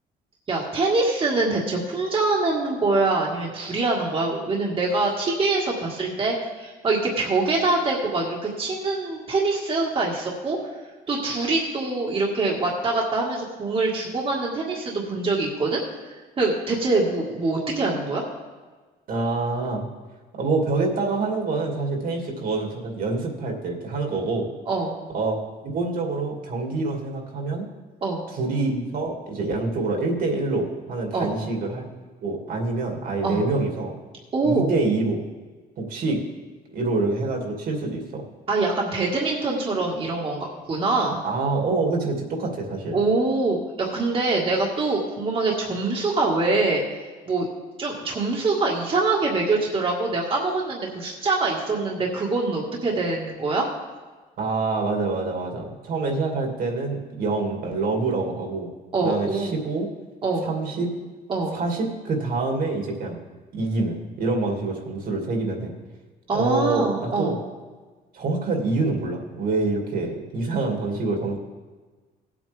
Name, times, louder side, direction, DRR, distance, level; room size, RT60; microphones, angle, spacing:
voice 1, 0.5-10.6 11.1-15.8 16.4-18.2 24.7-24.9 28.0-28.2 31.1-31.3 33.2-33.4 34.3-34.7 38.5-41.2 42.9-46.8 47.3-47.5 47.8-53.7 58.9-59.6 60.2-60.5 61.3-61.6 66.3-67.4, right 3 dB, 35° right, -2 dB, 1.8 m, -24 dB
voice 2, 19.1-19.8 20.3-24.5 25.1-25.4 25.6-27.7 28.3-31.9 32.2-33.9 34.4-35.2 35.8-36.2 36.7-38.2 41.2-43.0 54.4-58.7 59.0-59.9 60.4-60.9 61.5-63.2 63.5-65.7 66.3-67.3 68.1-71.4, right 3 dB, 60° right, 1 dB, 2.5 m, -26 dB
17.0 x 8.3 x 3.5 m, 1.3 s
cardioid pair, 110°, 17 cm